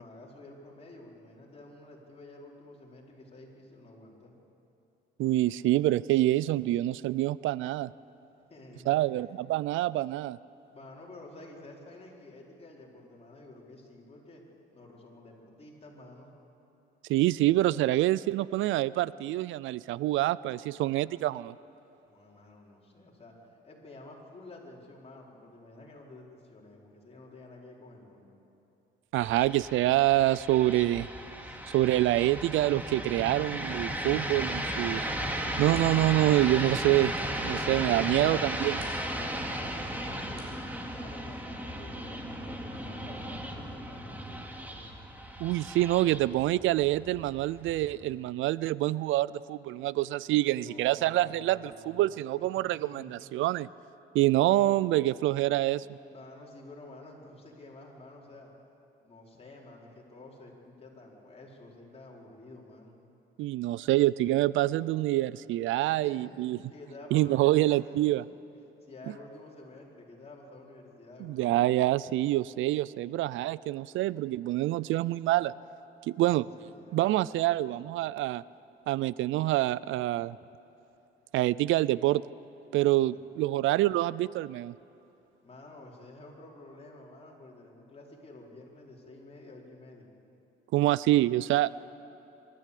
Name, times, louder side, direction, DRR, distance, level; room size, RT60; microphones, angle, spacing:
voice 1, 0.0-4.3 8.5-9.2 10.7-14.4 14.7-16.3 22.0-23.3 23.6-28.3 34.4-35.6 37.6-38.6 38.9-45.0 50.5-53.1 54.4-54.7 56.1-58.5 59.0-63.0 65.9-68.3 68.8-71.7 76.1-78.0 83.0-83.2 85.4-90.1, left 2 dB, 30° left, -2 dB, 4.6 m, -50 dB
voice 2, 5.2-7.9 8.9-10.4 17.1-21.5 29.1-31.1 31.7-35.0 35.6-37.1 37.4-38.8 45.4-53.7 54.1-55.9 63.4-66.6 67.1-68.2 71.2-75.5 76.0-76.4 76.9-78.4 78.9-80.4 81.3-82.2 82.7-84.7 90.7-91.7, right 15 dB, 85° right, 20 dB, 0.4 m, -26 dB
sound 1, 29.2-48.1, equal, 10° right, 2.3 m, -36 dB
sound 2, 35.7-36.2 37.1-37.5 38.8-39.1 40.4-41.2, right 2 dB, 30° right, 4.9 m, -57 dB
23.0 x 13.5 x 8.4 m, 2.9 s
cardioid pair, 90°, 20 cm